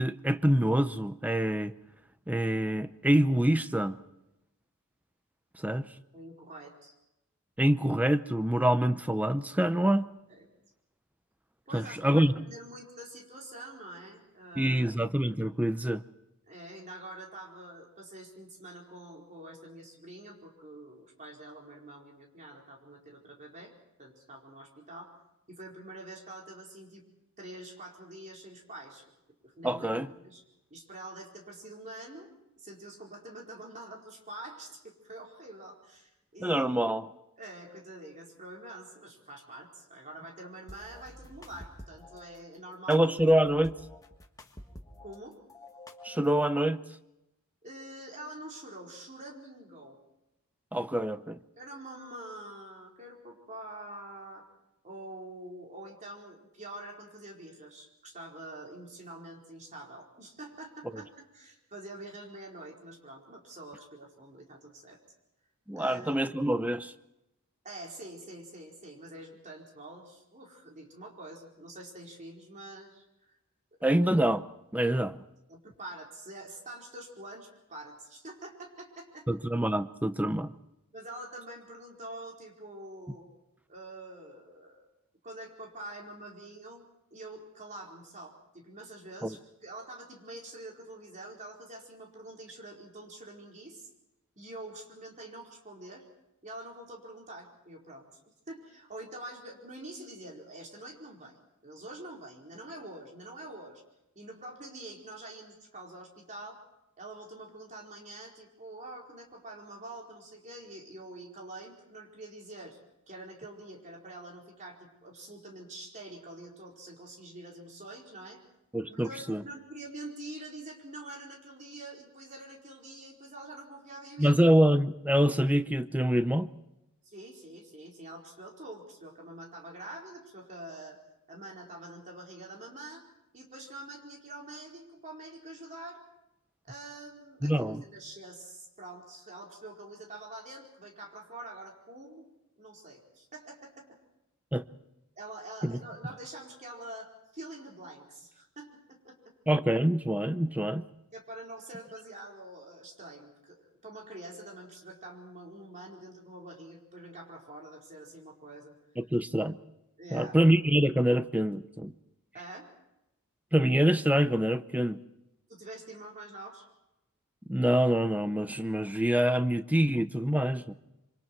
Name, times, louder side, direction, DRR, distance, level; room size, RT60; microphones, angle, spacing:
voice 1, 0.0-1.7 2.3-4.0 5.6-5.9 7.6-10.1 11.7-12.3 14.6-16.0 29.6-30.1 36.4-37.1 42.9-43.7 46.0-46.8 50.7-51.4 65.7-66.9 73.8-74.5 74.7-75.2 79.3-80.5 89.2-89.3 118.7-119.4 124.2-126.5 137.4-137.8 144.5-144.6 145.6-145.8 149.5-150.8 159.0-159.6 160.1-161.9 163.5-165.0 167.5-170.7, right 1 dB, 5° right, 12 dB, 0.7 m, -26 dB
voice 2, 6.1-6.9 10.3-10.5 11.7-15.0 16.5-23.7 24.0-25.1 25.5-27.0 27.4-29.0 29.4-30.4 30.7-32.3 32.6-36.9 37.4-43.0 45.0-45.4 47.6-50.0 51.6-54.4 54.8-65.0 65.8-66.3 67.6-73.4 73.8-73.9 75.5-79.3 80.9-83.3 83.7-84.9 85.2-93.9 94.4-96.0 96.4-98.1 98.5-103.8 104.1-106.6 107.0-112.8 113.1-118.4 118.9-124.4 127.0-131.0 131.3-133.0 133.3-136.0 136.6-142.3 142.6-143.8 145.2-149.2 151.1-158.7 160.0-160.4 162.3-162.7 165.5-166.7, right 1 dB, 35° right, -1 dB, 4.6 m, -46 dB
sound 1, 40.7-42.2 42.9-45.2 45.5-46.5, left 1 dB, 15° left, 1.6 m, -49 dB
27.0 x 25.5 x 4.7 m, 0.89 s
head